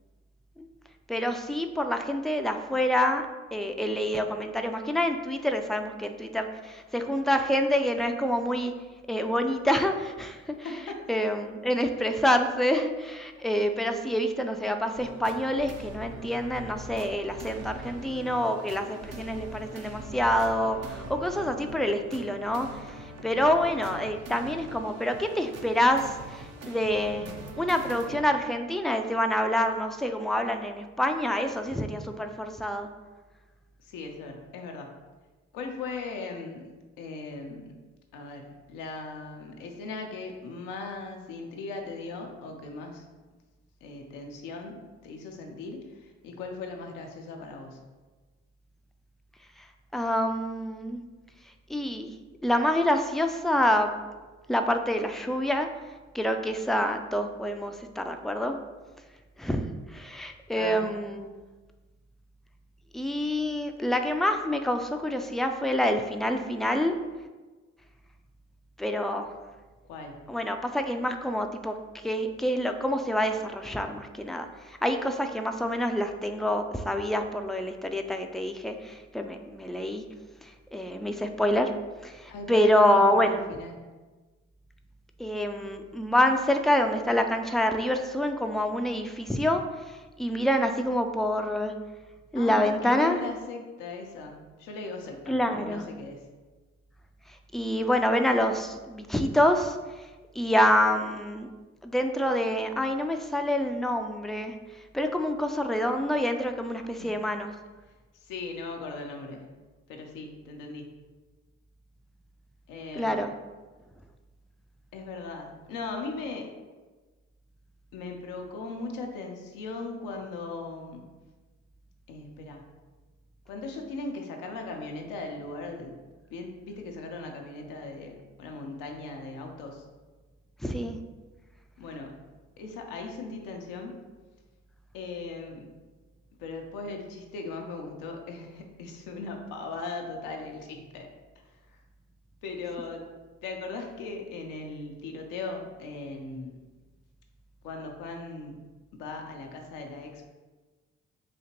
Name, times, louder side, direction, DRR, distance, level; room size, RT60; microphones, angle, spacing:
voice 1, 1.1-8.7 9.1-10.5 11.1-23.0 23.2-27.3 27.6-32.9 49.9-51.0 51.7-52.1 52.4-53.9 54.5-55.7 56.1-58.6 59.4-59.6 59.9-61.3 62.9-67.0 68.8-69.3 70.3-71.8 72.0-80.0 80.7-81.7 82.0-83.4 85.2-89.6 90.2-91.7 92.3-93.2 95.3-95.8 97.5-99.8 100.4-101.5 101.8-104.6 104.9-107.5 113.0-113.3 130.6-131.0, left 1 dB, ahead, 5 dB, 0.3 m, -27 dB
voice 2, 10.6-11.0 23.3-23.6 27.2-27.4 33.8-34.9 35.5-36.7 37.0-37.8 38.1-43.0 43.8-47.8 60.5-60.9 69.8-70.2 82.3-83.8 92.4-96.2 107.0-107.2 108.1-109.5 109.9-110.9 112.7-113.3 114.9-116.5 117.9-121.1 122.1-122.6 123.5-126.0 126.3-129.8 131.8-132.2 132.6-133.9 134.9-135.7 136.4-141.1 141.7-141.8 142.4-143.0 143.4-146.6 147.6-148.6 148.9-150.3, left 3 dB, 80° left, 2 dB, 0.6 m, -38 dB
sound 1, 15.0-29.5 30.0-30.1, right 1 dB, 55° right, 0.6 m, -43 dB
4.0 x 2.8 x 2.9 m, 1.3 s
hypercardioid pair, 40°, 32 cm